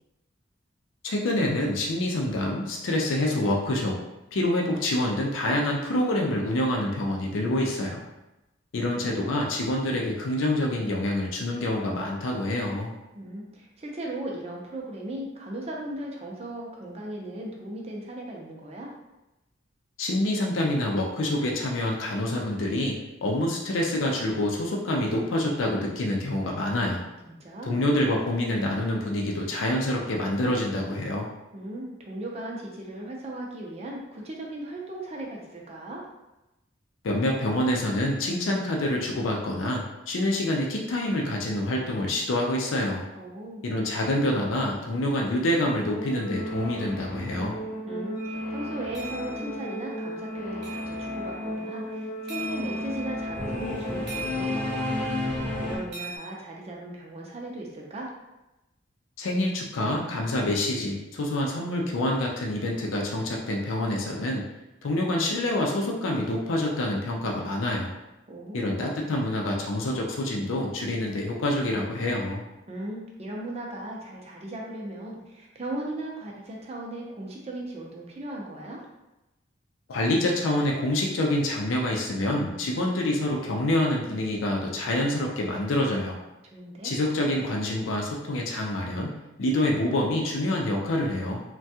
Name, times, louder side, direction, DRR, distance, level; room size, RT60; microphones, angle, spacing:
voice 1, 1.0-4.0 4.3-8.0 8.7-12.9 20.0-27.0 27.7-31.3 37.0-43.0 43.6-47.6 59.2-64.4 64.8-67.9 68.5-72.4 79.9-86.2 86.8-91.4, left 1 dB, 80° left, -1 dB, 0.5 m, -27 dB
voice 2, 13.1-18.9 27.3-27.8 31.5-36.0 43.1-43.8 47.9-55.1 55.6-58.1 68.3-68.8 72.7-78.8 86.4-86.9, right 1 dB, 35° right, -1 dB, 0.5 m, -37 dB
Singing / Musical instrument, 45.9-55.8, left 1 dB, 10° left, 0.8 m, -33 dB
sound 1, 48.1-56.2, right 4 dB, 60° right, 0.9 m, -42 dB
3.4 x 2.2 x 2.7 m, 0.97 s
head